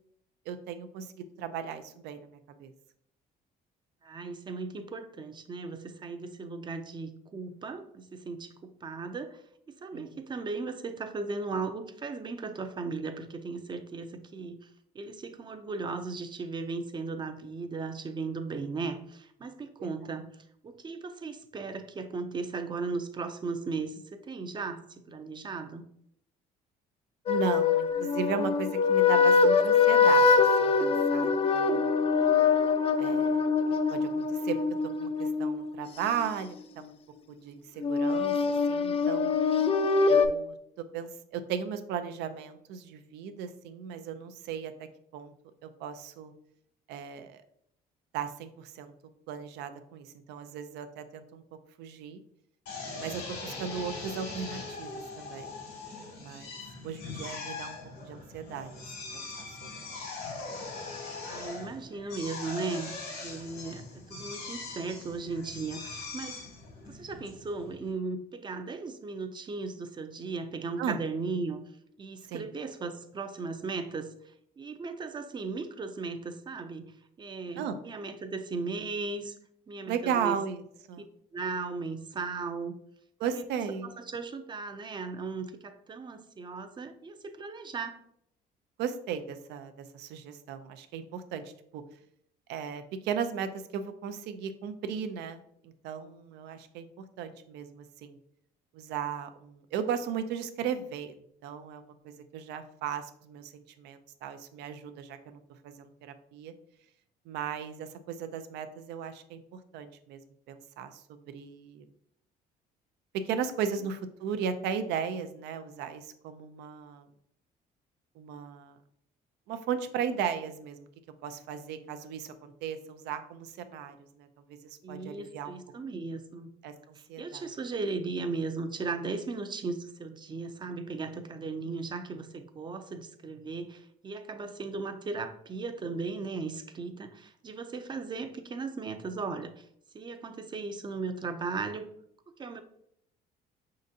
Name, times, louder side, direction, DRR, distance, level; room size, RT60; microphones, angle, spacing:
voice 1, 0.5-2.7 9.9-10.2 19.4-19.5 19.8-19.9 27.3-31.8 33.0-33.4 33.9-34.6 34.8-36.9 37.3-38.3 38.7-39.3 40.1-45.3 45.6-46.3 46.9-47.4 48.1-48.9 49.3-51.4 51.8-52.2 52.8-55.5 56.2-56.6 56.8-58.8 59.1-59.7 70.8-71.0 72.3-72.5 77.6-77.8 79.9-81.1 83.2-83.9 88.8-91.8 92.5-98.2 98.7-101.2 101.4-106.5 107.3-110.2 110.5-111.9 113.2-117.1 118.2-118.8 119.5-120.9 121.2-125.5 126.6-127.5, right 7 dB, 85° right, 9 dB, 0.5 m, -36 dB
voice 2, 4.0-9.4 9.7-20.4 20.6-25.8 61.3-62.9 63.2-66.5 66.9-71.6 72.0-74.1 74.6-76.9 77.2-79.4 79.7-80.4 81.3-82.7 83.3-83.4 83.8-88.0 124.8-126.5 127.2-139.7 139.9-141.9 142.4-142.6, right 4 dB, 25° right, 9 dB, 0.5 m, -37 dB
sound 1, 27.3-36.3 37.8-40.3, left 5 dB, 35° left, 0.4 m, -24 dB
Drill, 52.7-67.9, left 3 dB, 90° left, 1.8 m, -41 dB
5.3 x 3.8 x 2.7 m, 0.72 s
cardioid pair, 110°, 17 cm